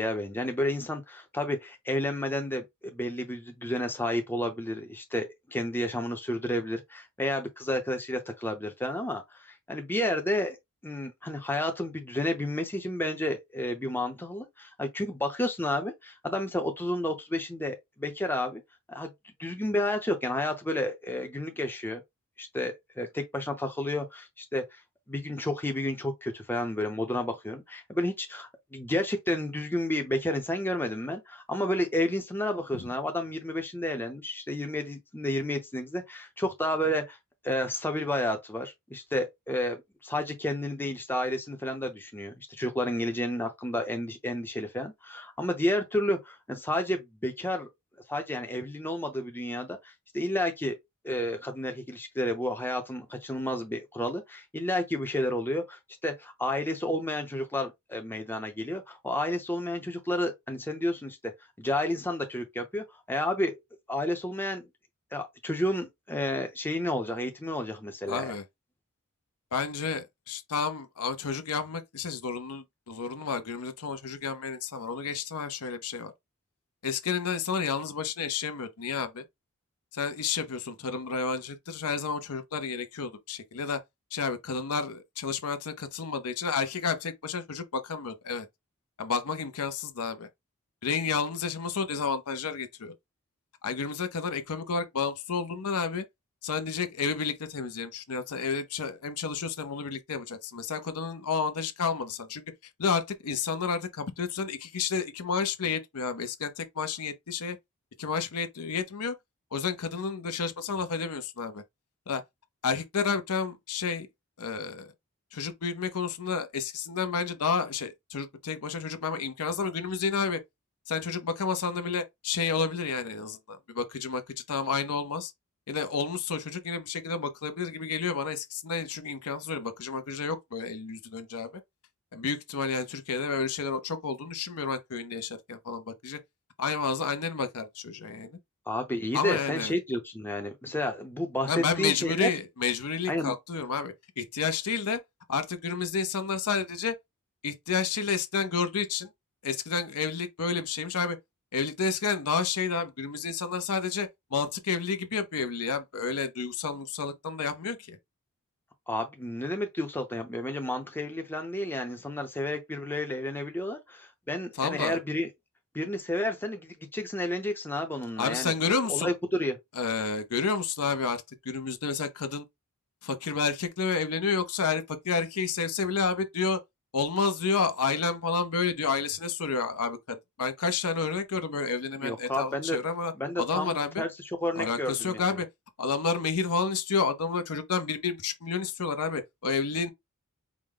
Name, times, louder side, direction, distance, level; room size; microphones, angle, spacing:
voice 1, 0.0-10.6 10.8-18.6 18.9-19.1 19.4-22.0 22.4-24.6 25.1-37.2 37.4-47.7 48.1-50.8 51.0-61.3 61.6-63.6 63.9-64.7 65.1-68.3 138.7-142.3 143.1-143.3 158.9-165.3 165.7-168.5 168.9-169.6 182.0-182.8 183.2-184.1 184.4-185.4, left 1 dB, 10° left, 0.6 m, -31 dB
voice 2, 68.1-68.4 69.5-76.1 76.8-79.2 79.9-83.8 84.1-88.5 89.0-90.3 90.8-92.9 93.6-96.0 96.4-102.4 102.8-107.6 108.0-109.1 109.5-111.6 112.1-112.2 112.6-114.1 114.4-114.9 115.3-120.4 120.9-124.2 124.5-125.3 125.7-131.5 132.1-136.2 136.6-138.3 139.1-139.7 141.5-145.0 145.3-146.9 147.4-149.1 149.4-151.2 151.5-158.0 164.6-165.0 168.2-169.1 169.8-172.4 173.0-176.6 176.9-183.1 183.4-184.0 184.6-185.5 185.8-189.9, left 5 dB, 85° left, 0.7 m, -30 dB
4.8 x 2.1 x 3.6 m
head